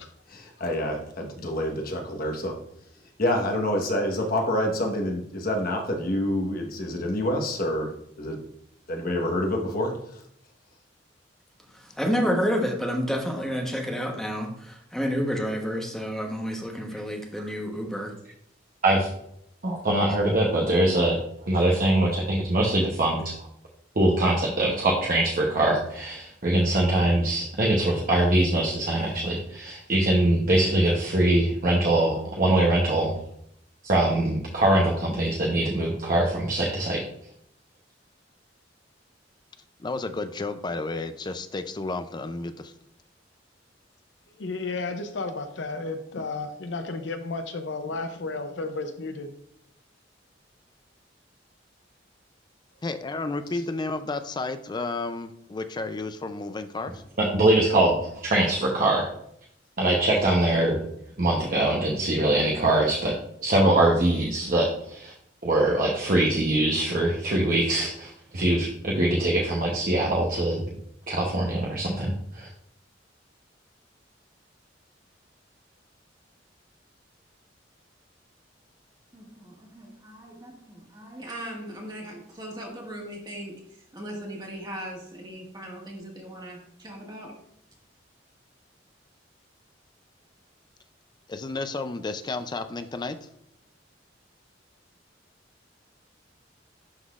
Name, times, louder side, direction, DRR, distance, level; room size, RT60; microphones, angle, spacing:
voice 1, 0.3-2.6 3.2-7.9 8.2-8.4 8.9-10.2, left 1 dB, 55° left, 2 dB, 1.2 m, -27 dB
voice 2, 11.7-18.1, equal, 5° left, 1 dB, 1.0 m, -28 dB
voice 3, 19.6-21.2 21.5-23.5 24.0-33.2 33.8-37.0 57.3-59.1 59.8-60.8 61.2-63.1 63.4-65.1 65.4-70.6 71.1-72.5, right 1 dB, 50° right, -2 dB, 0.9 m, -23 dB
voice 4, 39.8-42.7 52.8-57.0 91.3-93.2, left 3 dB, 25° left, 10 dB, 0.4 m, -32 dB
voice 5, 44.4-49.3, left 3 dB, 70° left, 7 dB, 0.6 m, -32 dB
voice 6, 79.1-87.3, right 1 dB, 20° right, -1 dB, 1.6 m, -40 dB
11.5 x 3.9 x 2.4 m, 0.73 s
head